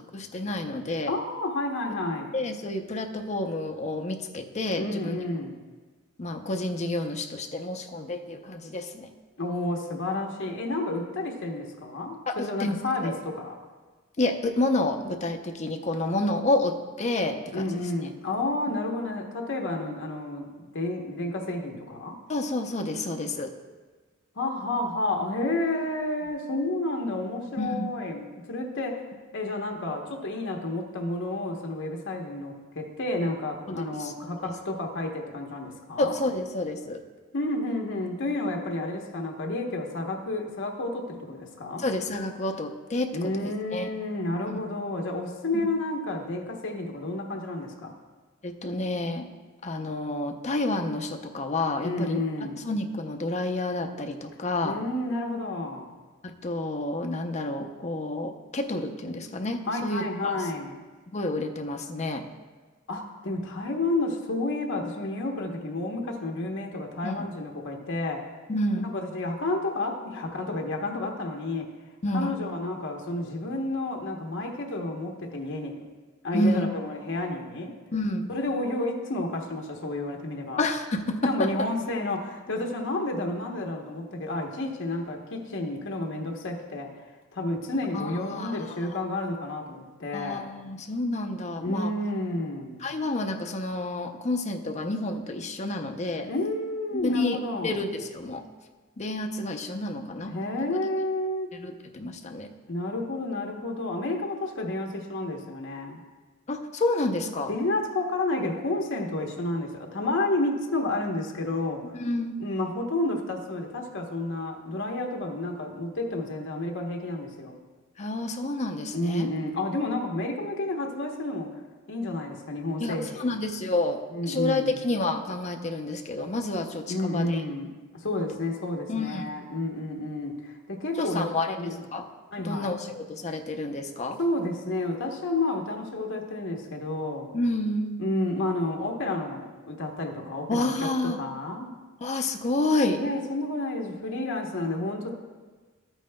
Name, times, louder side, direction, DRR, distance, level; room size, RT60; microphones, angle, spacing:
voice 1, 0.1-1.1 2.3-5.2 6.2-9.1 12.3-12.8 13.0-13.1 14.2-17.7 22.3-23.5 27.6-27.9 33.7-34.1 34.4-34.5 36.0-37.0 41.8-43.1 43.3-43.9 44.4-44.6 48.4-49.3 49.6-52.2 52.6-54.8 56.4-60.4 61.1-62.2 67.0-67.3 68.5-68.9 72.0-72.4 76.3-76.7 77.9-78.3 80.6-81.7 87.9-88.7 90.1-91.9 92.8-96.3 96.9-97.4 97.6-98.4 99.0-100.7 101.6-102.5 106.5-107.5 112.0-112.4 118.0-119.3 122.8-124.0 124.3-127.4 128.9-129.3 131.0-132.0 132.4-134.2 137.3-138.1 140.5-141.2 142.0-143.0, left 2 dB, 35° left, 4 dB, 0.6 m, -29 dB
voice 2, 1.1-2.3 4.8-5.6 9.4-13.6 17.5-22.2 24.4-29.0 29.3-36.2 37.3-41.8 43.1-47.9 51.8-52.6 54.6-55.9 59.6-60.8 62.9-68.3 68.8-71.7 72.1-75.7 76.2-77.7 78.3-80.6 81.2-87.0 87.3-90.5 91.6-92.9 96.3-97.9 100.2-101.5 102.7-106.0 107.5-112.0 112.4-117.6 118.9-121.5 121.9-123.4 124.1-124.9 126.9-131.8 132.3-132.8 134.2-137.3 138.0-141.7 142.9-145.1, left 2 dB, 65° left, 2 dB, 0.9 m, -30 dB
12.5 x 8.9 x 2.2 m, 1.3 s
head